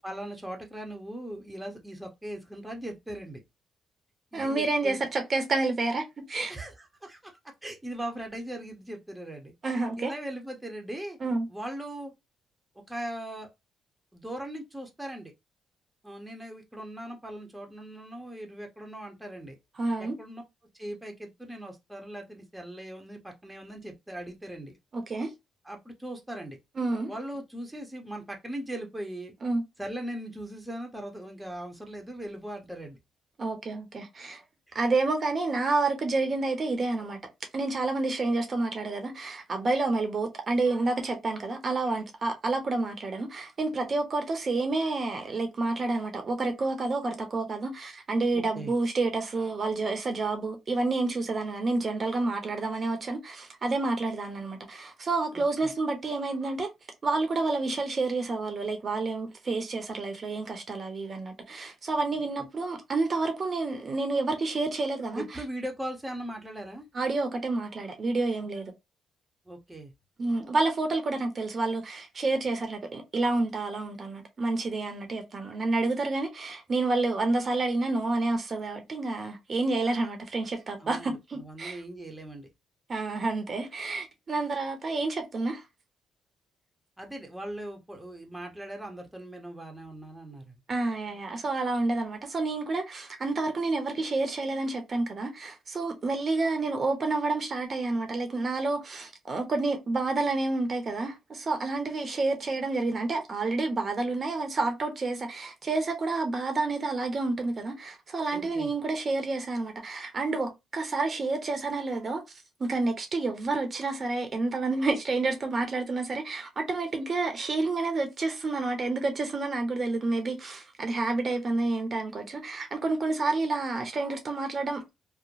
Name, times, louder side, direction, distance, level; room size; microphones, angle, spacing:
voice 1, 0.0-3.4 4.3-5.0 6.5-7.3 7.6-11.2 11.5-12.1 12.9-13.5 14.1-15.3 16.0-19.6 20.0-20.4 20.7-24.8 25.6-26.6 27.1-29.3 29.8-33.0 34.7-34.8 48.3-48.7 55.3-55.7 65.1-66.9 69.5-69.9 80.8-82.5 87.0-90.5 108.3-108.7, right 1 dB, 10° right, 0.8 m, -39 dB
voice 2, 4.3-6.5 9.6-10.1 11.2-11.5 19.8-20.1 24.9-25.3 26.8-27.1 29.4-29.6 33.4-34.4 34.7-37.2 37.5-56.7 57.0-65.2 66.9-68.7 70.2-81.8 82.9-85.6 90.7-112.2 112.6-124.9, right 3 dB, 40° right, 0.7 m, -29 dB
3.0 x 2.1 x 2.5 m
cardioid pair, 90°, 0 cm